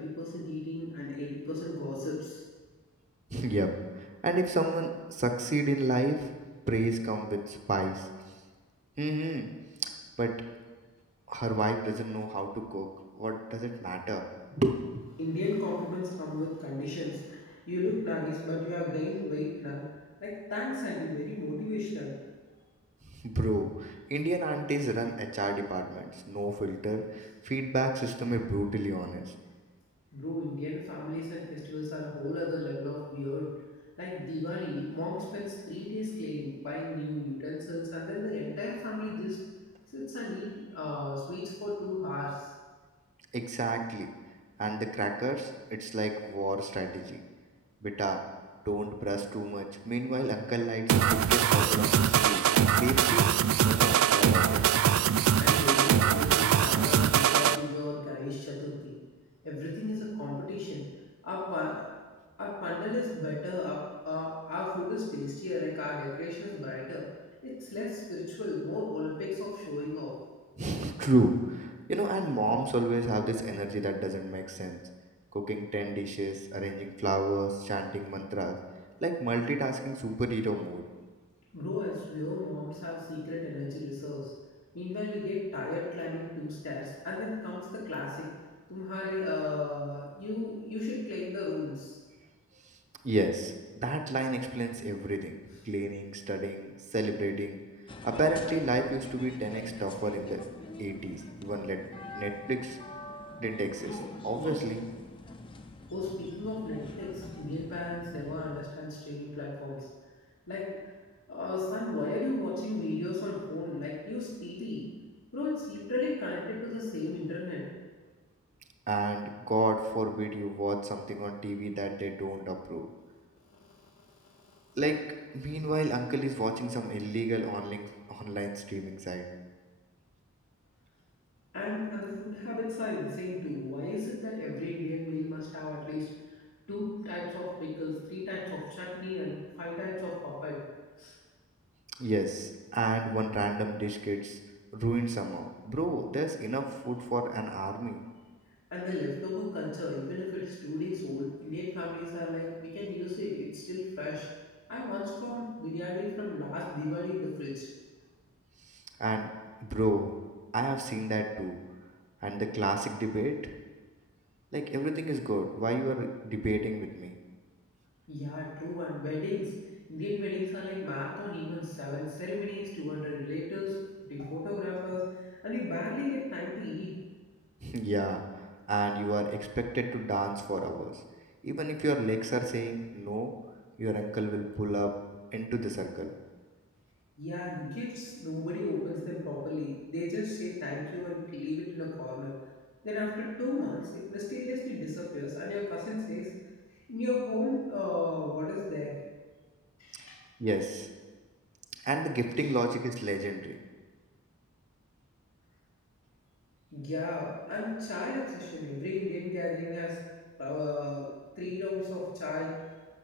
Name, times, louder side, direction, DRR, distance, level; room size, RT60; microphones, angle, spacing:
voice 1, 0.0-2.4 15.2-19.9 20.2-22.2 30.1-33.5 34.0-39.4 39.9-42.5 55.4-59.0 59.4-60.8 61.2-61.8 62.4-67.1 67.4-70.1 81.5-84.3 84.7-88.3 88.7-92.0 105.9-109.9 110.5-110.8 111.3-114.9 115.3-117.7 125.4-125.6 131.5-136.1 136.7-140.6 141.0-141.2 148.7-154.3 154.7-157.7 168.1-169.5 169.9-173.8 174.1-177.0 187.2-192.3 192.8-196.3 196.9-199.0 199.8-200.1 206.7-210.0 210.4-211.1 211.4-212.6, left 2 dB, 85° left, -7 dB, 2.2 m, -35 dB
voice 2, 3.3-6.3 6.7-8.1 9.0-9.5 9.8-9.9 10.2-10.3 11.3-12.9 13.2-14.2 14.5-14.8 23.2-29.2 43.3-44.1 44.6-47.2 47.8-48.2 48.6-52.4 52.8-53.3 53.6-54.6 70.6-74.8 75.3-78.6 79.0-80.8 93.0-95.4 95.7-97.6 98.0-100.4 100.8-101.8 102.1-102.8 103.4-104.8 118.9-122.9 124.7-125.0 125.3-129.3 142.0-144.4 144.7-148.0 159.0-159.3 159.7-160.2 160.5-161.6 162.2-163.5 164.5-167.2 177.6-181.0 181.4-183.3 183.8-184.9 185.3-186.1 200.4-200.9 201.8-203.6, right 2 dB, 35° right, 6 dB, 0.9 m, -31 dB
sound 1, 50.9-57.6, right 9 dB, 80° right, 0.3 m, -23 dB
sound 2, 97.9-108.7, left 2 dB, 25° left, 0.6 m, -45 dB
11.0 x 6.8 x 6.7 m, 1.4 s
head